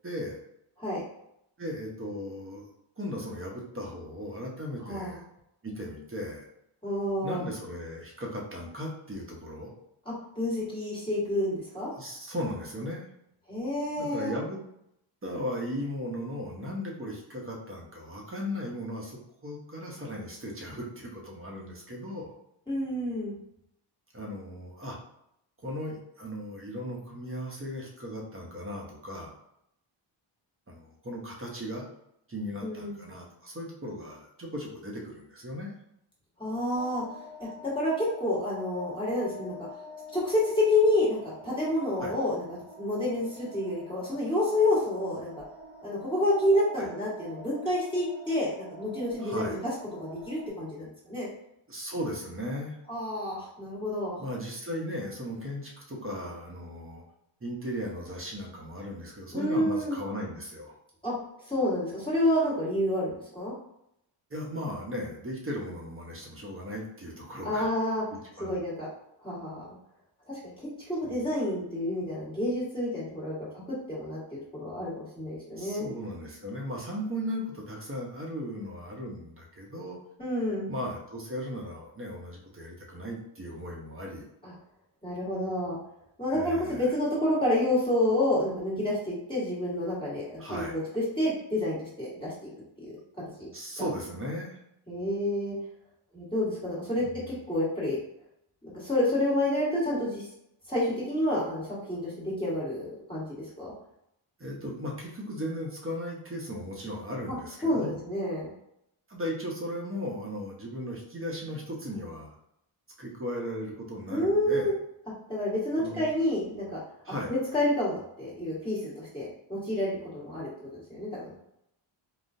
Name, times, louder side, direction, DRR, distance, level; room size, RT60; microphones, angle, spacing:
voice 1, 0.0-0.4 1.6-2.7 3.0-5.2 5.6-6.5 7.2-9.7 11.9-13.1 14.0-14.6 15.2-22.3 24.1-25.0 25.6-29.3 30.7-31.9 32.3-35.7 42.0-42.1 46.8-46.9 49.2-49.6 51.7-52.8 54.2-57.0 57.4-60.8 64.3-67.7 68.4-68.6 71.0-71.2 75.5-80.0 80.7-84.3 86.3-86.9 90.4-90.8 93.5-94.6 97.0-97.2 104.4-108.0 109.1-112.3 113.0-114.7 115.8-116.1 117.0-117.3, equal, 25° right, -2 dB, 0.9 m, -37 dB
voice 2, 4.8-5.2 6.8-7.5 10.0-11.9 13.5-14.3 22.7-23.3 32.6-33.0 36.4-37.1 37.4-39.5 40.1-42.4 42.8-45.3 45.8-49.6 50.0-51.3 52.9-54.2 59.3-60.0 61.0-61.2 61.5-63.5 67.4-68.0 68.4-68.9 69.2-69.7 70.3-70.4 70.9-73.3 73.7-75.8 80.2-80.7 84.4-84.5 85.0-85.8 86.2-92.5 92.8-93.5 94.9-95.5 96.1-98.0 98.6-100.3 100.7-103.2 103.6-103.7 107.6-108.5 114.1-114.7 115.3-116.8 117.3-121.3, left 1 dB, 10° left, -8 dB, 1.5 m, -29 dB
sound 1, 36.8-50.5, left 1 dB, 55° right, 1.0 m, -47 dB
3.7 x 2.3 x 2.7 m, 0.77 s
cardioid pair, 80°, 50 cm